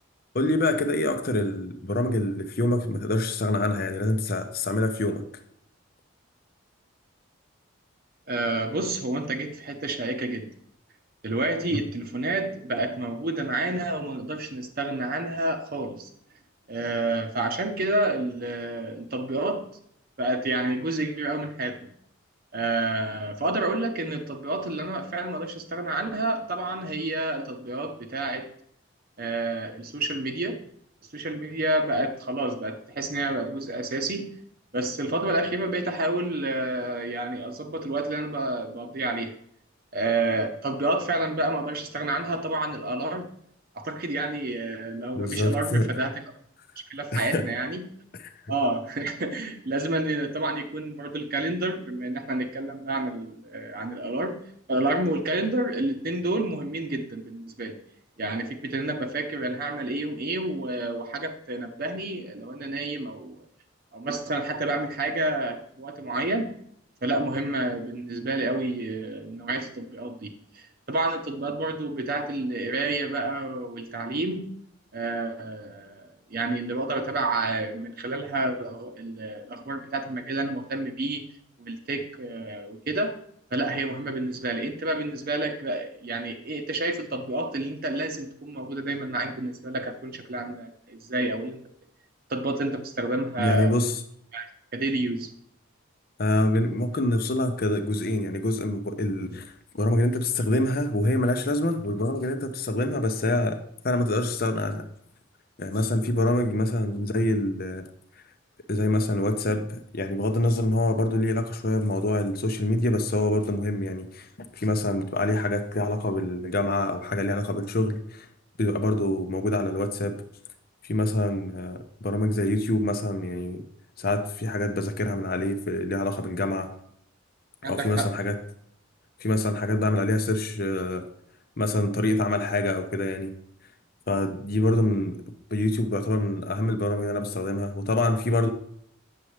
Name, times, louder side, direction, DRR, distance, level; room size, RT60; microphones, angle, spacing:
voice 1, 0.3-5.2 45.1-45.9 47.1-47.5 93.4-94.0 96.2-103.6 103.8-104.9 105.6-107.8 108.7-118.3 118.6-120.2 120.8-123.6 124.0-126.7 127.6-128.4 129.2-131.1 131.6-133.3 134.1-135.2 135.5-138.5, left 1 dB, 45° left, 7 dB, 0.7 m, -26 dB
voice 2, 8.3-10.5 11.2-16.1 16.7-19.7 20.2-21.9 22.5-28.5 29.2-30.6 31.1-34.3 34.7-39.3 39.9-43.3 43.7-46.2 46.9-47.9 48.5-54.4 54.7-57.8 58.2-63.4 63.9-66.6 67.0-74.5 74.9-81.2 81.6-83.2 83.5-91.6 92.3-93.7 94.3-94.5 94.7-95.3 127.6-128.1, right 2 dB, 45° right, 4 dB, 0.8 m, -29 dB
8.6 x 7.3 x 3.2 m, 0.67 s
head